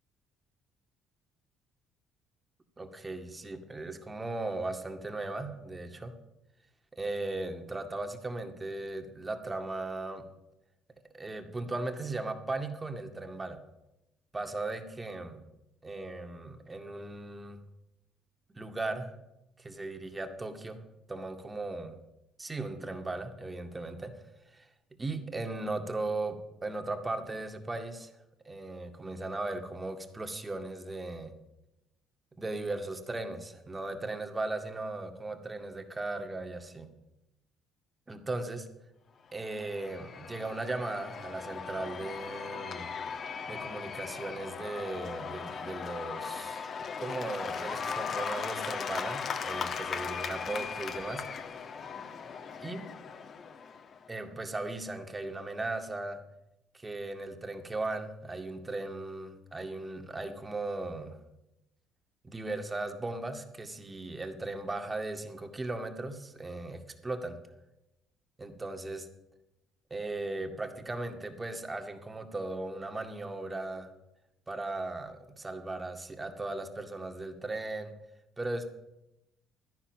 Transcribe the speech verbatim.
Ok, sí, es como bastante nueva, de hecho. Eh, trata básicamente la trama, eh, puntualmente se llama Pánico en el tren bala. Pasa de que em, en un lugar que se dirige a Tokio toman como, sí, un tren bala, evidentemente. Y en otro, en otra parte de ese país eh, comienzan a haber como explosiones de de diversos trenes, no de trenes bala, sino como trenes de carga y así. Entonces, eh, llega una llamada a la central de, de comunicaciones de, de- de los, como de los que controlan los trenes bala, eh, que se dirigen a Tokio y demás. Y eh, pues avisan que hay una amenaza, que en el tren que van hay un tren, hay un, hay como diversas bombas que si el tren baja de cinco kilómetros eh, explotan. Entonces, eh, prácticamente pues hacen como todo una maniobra para salvar a, a todas las personas del tren, pero es,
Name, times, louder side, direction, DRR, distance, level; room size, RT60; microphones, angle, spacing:
voice 1, 2.8-6.2 6.9-10.2 11.1-13.6 14.3-15.4 15.8-17.6 18.6-19.1 19.6-21.9 22.4-24.2 24.5-24.7 25.0-28.1 28.5-31.3 32.4-36.9 38.1-38.7 39.3-42.9 43.5-46.7 47.0-51.3 52.6-52.9 54.1-56.2 56.7-61.2 62.2-67.4 68.4-69.1 69.9-73.9 74.5-77.9 78.4-78.7, right 2 dB, 20° right, 6 dB, 2.0 m, -37 dB
Cheering / Applause / Crowd, 39.3-54.1, left 6 dB, 50° left, 1.3 m, -38 dB
13.0 x 10.0 x 6.5 m, 0.92 s
supercardioid pair, 75°, 0 cm